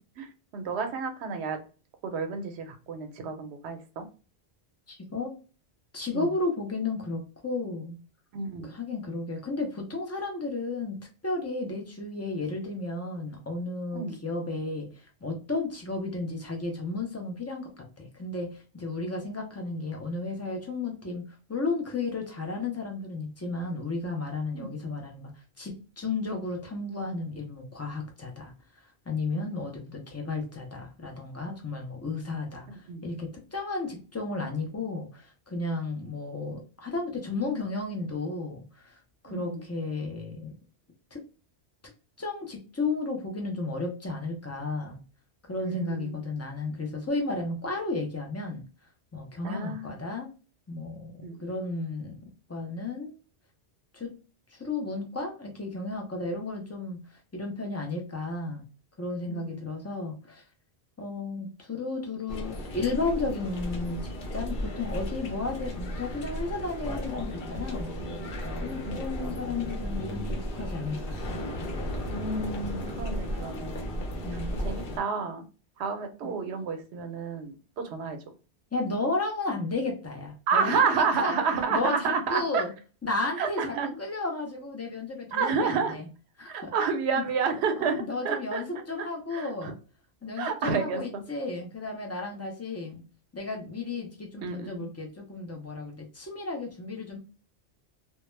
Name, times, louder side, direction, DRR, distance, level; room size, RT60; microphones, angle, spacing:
voice 1, 0.2-1.6 2.0-4.1 6.1-6.3 8.3-8.7 13.9-14.2 24.5-24.7 29.3-29.4 32.7-33.0 39.2-39.6 45.6-46.2 49.4-49.9 51.2-51.5 59.3-59.6 68.8-69.0 72.1-73.9 74.3-75.4 75.8-78.2 80.5-82.6 83.4-83.9 85.3-86.0 86.4-88.6 89.0-89.7 90.4-91.2 94.4-94.9, right 5 dB, 80° right, 7 dB, 0.8 m, -30 dB
voice 2, 4.9-5.3 5.9-8.0 8.6-14.9 15.2-25.3 25.6-28.5 29.1-40.5 41.1-41.2 42.2-45.0 45.5-48.6 49.1-50.3 50.7-51.1 51.4-52.2 52.5-53.1 53.9-54.1 54.5-57.0 57.3-58.7 59.0-60.4 61.0-67.9 68.6-71.2 74.2-74.6 76.2-76.3 78.7-81.4 81.7-82.7 83.0-86.1 86.4-86.7 87.2-87.3 87.8-89.7 90.2-93.0 93.3-97.2, left 3 dB, 25° left, 1 dB, 0.3 m, -33 dB
sound 1, 62.3-75.0, equal, 60° left, 0.8 m, -34 dB
2.2 x 2.0 x 3.1 m, 0.34 s
omnidirectional pair, 1.1 m